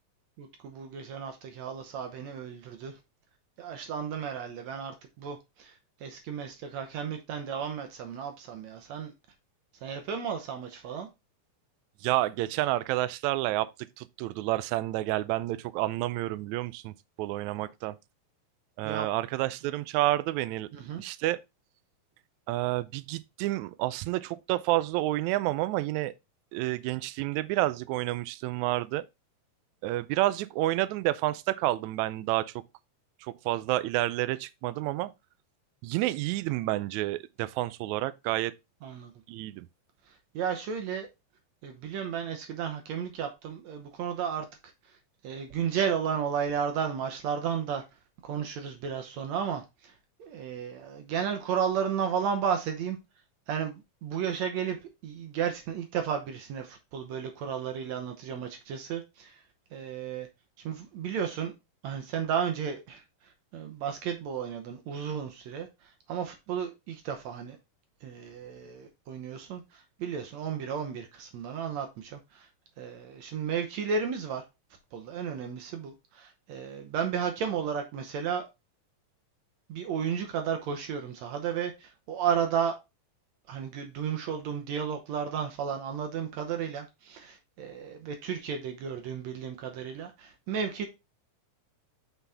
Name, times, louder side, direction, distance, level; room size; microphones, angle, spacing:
voice 1, 0.4-2.9 3.6-5.7 6.0-9.1 9.8-11.1 18.8-19.1 20.7-21.0 38.8-39.1 40.3-41.1 41.6-44.5 45.2-47.8 48.2-49.9 50.2-53.0 53.5-59.4 59.7-60.3 60.6-61.5 61.8-63.0 63.5-65.7 66.1-67.6 68.0-72.5 72.8-74.4 74.9-78.5 79.7-82.8 83.5-90.9, right 7 dB, 70° right, 1.9 m, -33 dB
voice 2, 12.0-13.7 14.0-16.9 17.2-17.9 18.8-20.7 21.0-21.4 22.5-26.1 26.5-29.0 29.8-32.5 33.4-35.1 35.8-38.5 39.3-39.6, right 16 dB, 85° right, 1.6 m, -29 dB
6.0 x 5.6 x 3.4 m
omnidirectional pair, 3.8 m